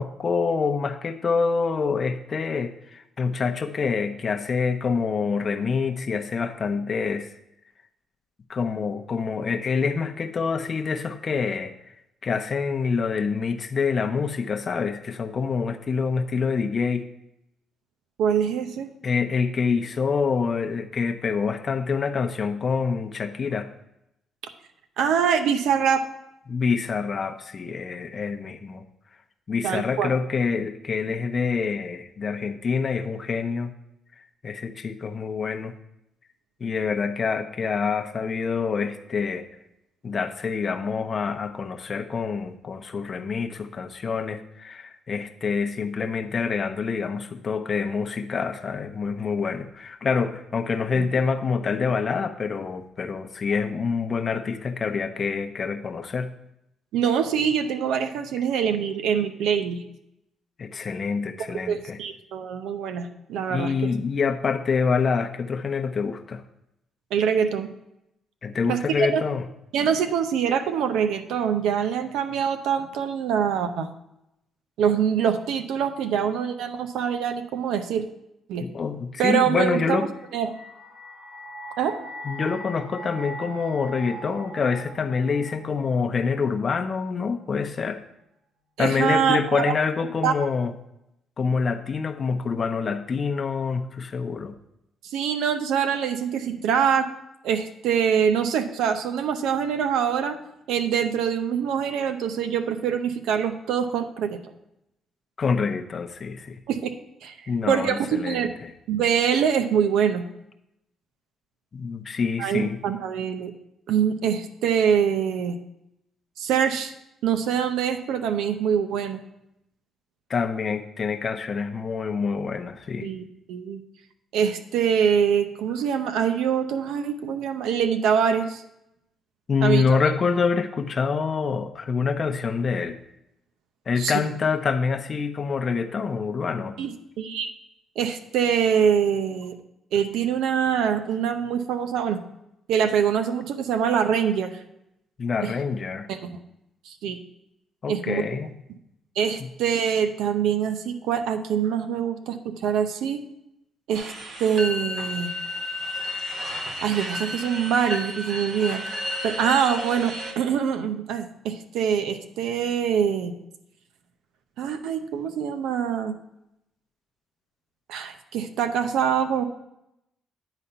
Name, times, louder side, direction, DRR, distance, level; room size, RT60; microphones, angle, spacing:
voice 1, 0.0-7.3 8.5-11.7 12.2-17.1 19.0-23.7 26.5-28.8 29.5-33.7 34.4-35.7 36.6-39.5 40.0-56.3 60.6-62.0 63.5-66.4 68.4-69.5 78.6-80.1 82.2-88.0 88.8-90.7 91.4-94.5 105.4-106.6 107.5-108.7 111.7-112.8 120.3-123.1 129.5-133.0 133.9-136.8 145.2-146.1 147.8-148.5, left 5 dB, 45° left, 7 dB, 0.7 m, -26 dB
voice 2, 18.2-18.9 25.0-26.0 29.6-30.1 50.9-51.1 56.9-59.8 61.6-63.9 67.1-67.7 68.7-69.2 69.7-73.9 74.8-78.0 78.5-78.7 79.2-80.1 80.3-80.5 81.8-82.0 88.8-89.6 90.2-90.3 95.0-97.1 97.4-100.4 100.7-104.4 106.7-106.9 107.2-107.3 107.7-108.5 108.9-110.3 112.4-113.5 113.9-115.6 116.4-116.9 117.2-119.2 123.0-123.8 124.3-128.6 129.6-129.9 134.0-134.1 136.8-137.5 138.0-139.5 139.9-142.2 142.7-144.6 145.4-145.5 146.1-146.4 146.9-147.2 147.9-148.2 149.2-153.2 153.9-154.1 154.4-155.3 156.8-158.8 159.2-163.3 164.6-166.2 167.9-169.4, right 8 dB, 85° right, 9 dB, 0.7 m, -24 dB
sound 1, 80.1-87.1, right 2 dB, 35° right, 2.5 m, -41 dB
sound 2, 153.9-160.3, left 1 dB, 55° right, 1.4 m, -32 dB
9.8 x 4.1 x 5.5 m, 0.83 s
cardioid pair, 90°, 0 cm